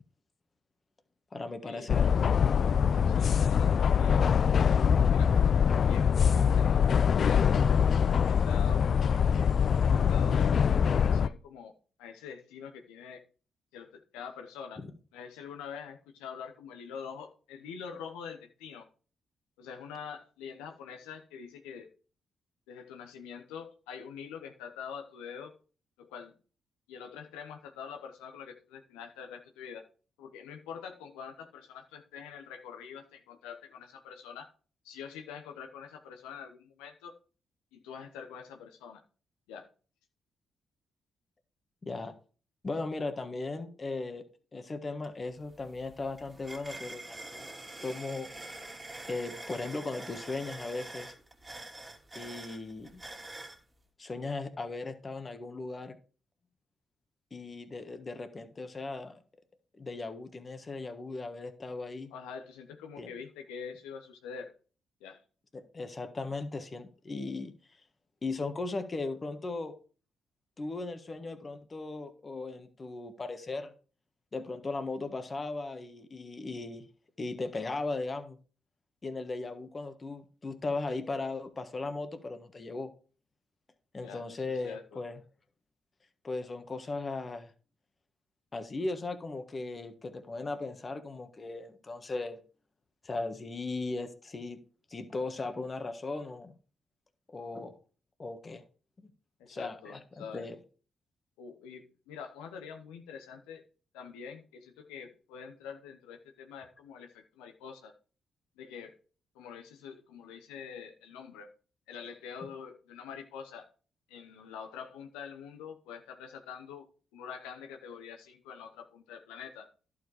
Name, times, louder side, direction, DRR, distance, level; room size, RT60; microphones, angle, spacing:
voice 1, 1.3-2.1 14.8-14.9 41.8-42.1 42.6-44.2 44.5-47.5 47.8-48.3 49.1-51.1 52.1-53.0 54.0-55.9 57.3-59.2 59.7-62.1 63.0-63.1 65.5-67.5 68.2-69.7 70.6-73.7 74.3-76.9 77.2-78.4 79.0-82.9 83.9-85.2 86.2-87.5 88.5-92.4 93.0-94.6 94.9-96.5 97.3-97.8 98.2-98.6 99.5-100.6, left 3 dB, 35° left, 8 dB, 1.4 m, -37 dB
sound 1, 1.9-11.3, left 7 dB, 60° left, 0.4 m, -24 dB
voice 2, 3.0-4.3 5.1-5.4 5.7-7.5 8.2-11.7 12.0-13.2 13.7-14.8 15.1-18.9 19.6-21.9 22.7-25.5 26.0-26.3 26.9-29.8 30.2-34.5 34.8-37.1 37.7-39.0 39.5-39.7 62.1-64.5 65.0-65.2 84.0-84.2 84.6-85.0 99.4-100.5 101.4-103.6 103.9-107.9 108.6-108.9 109.3-111.5 111.9-113.7 114.1-116.8 117.1-119.7, left 7 dB, 90° left, 4 dB, 0.8 m, -45 dB
sound 2, 45.0-45.1 45.4-53.6, right 2 dB, 20° right, 2.4 m, -45 dB
11.5 x 5.0 x 4.8 m, 0.39 s
supercardioid pair, 50°, 0 cm